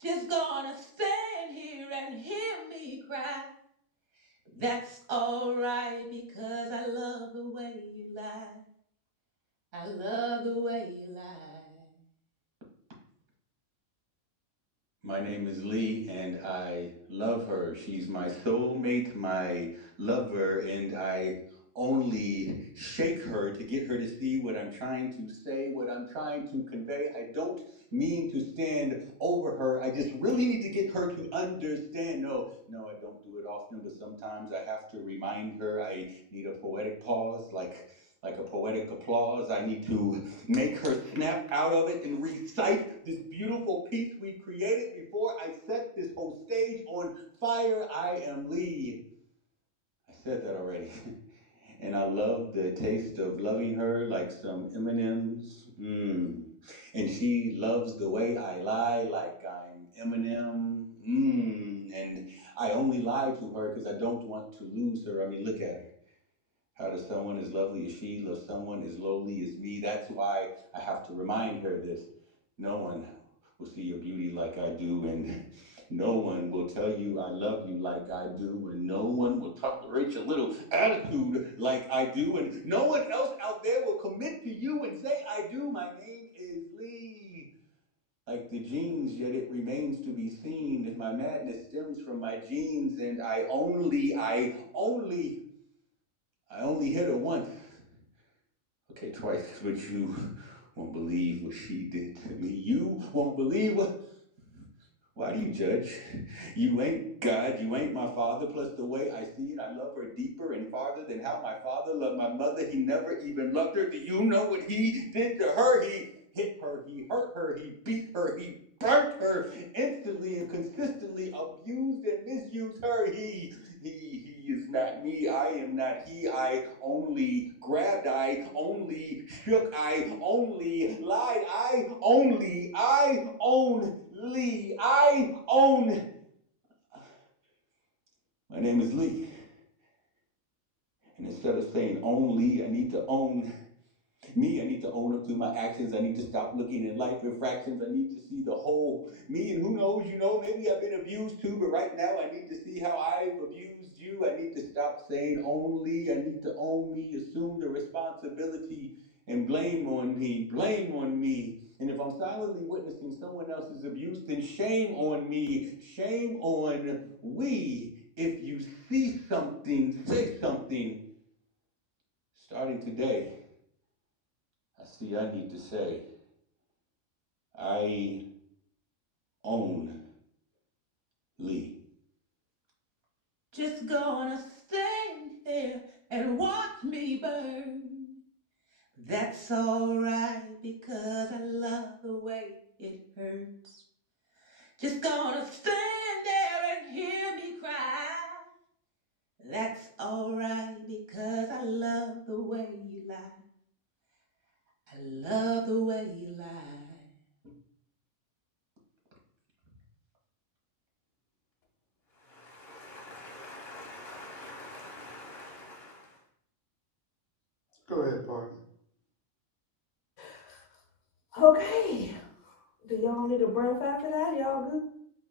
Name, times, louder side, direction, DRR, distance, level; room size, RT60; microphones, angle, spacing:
voice 1, 0.0-3.5 4.5-8.6 9.7-11.9 15.0-21.4 21.7-27.6 27.9-38.0 38.2-47.1 47.4-49.0 50.1-51.1 51.6-65.8 66.8-70.5 70.7-72.0 72.6-73.2 73.6-87.4 88.3-95.3 96.5-97.8 99.0-104.0 104.5-104.7 105.2-116.0 116.3-118.5 118.8-136.0 136.9-137.2 138.5-139.5 141.2-143.6 144.2-158.9 159.3-161.5 161.8-167.9 168.2-171.0 172.5-173.4 174.8-176.0 177.5-178.2 179.4-180.0 181.4-181.7 183.5-185.8 186.1-188.2 189.0-193.8 194.4-198.5 199.4-203.4 204.9-207.1 207.4-207.5, equal, 80° right, 1 dB, 1.7 m, -31 dB
voice 2, 212.1-216.2 217.9-218.6, right 2 dB, 45° left, -1 dB, 1.6 m, -40 dB
voice 3, 220.2-220.6 221.3-222.3 222.8-224.8, left 7 dB, 80° left, 1 dB, 1.4 m, -27 dB
5.0 x 3.9 x 2.2 m, 0.65 s
omnidirectional pair, 1.5 m